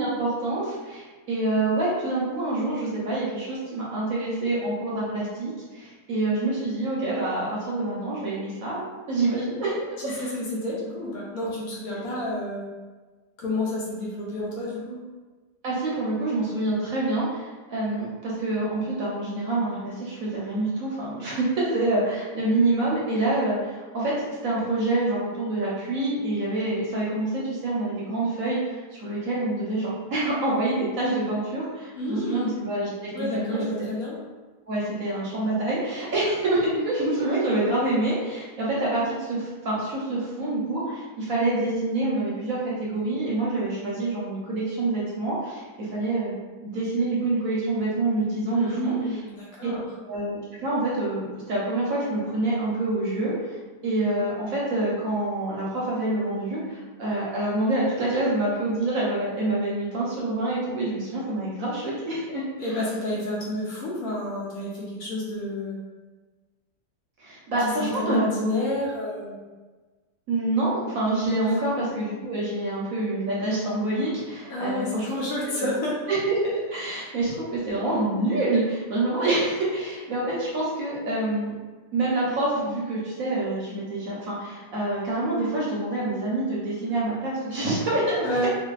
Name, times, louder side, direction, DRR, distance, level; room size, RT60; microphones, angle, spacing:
voice 1, 0.0-10.3 15.6-33.9 34.7-46.3 46.6-48.9 50.1-53.6 53.8-62.8 67.2-68.3 70.3-75.2 75.6-75.7 76.1-81.6 81.9-88.3, right 2 dB, 65° right, -6 dB, 0.9 m, -26 dB
voice 2, 10.0-12.6 13.4-15.0 31.9-32.6 33.1-34.2 48.5-49.8 62.6-65.8 67.6-69.4 71.5-71.6 74.5-76.0 88.2-88.5, left 1 dB, 70° left, -5 dB, 1.0 m, -29 dB
2.6 x 2.4 x 2.3 m, 1.3 s
omnidirectional pair, 1.8 m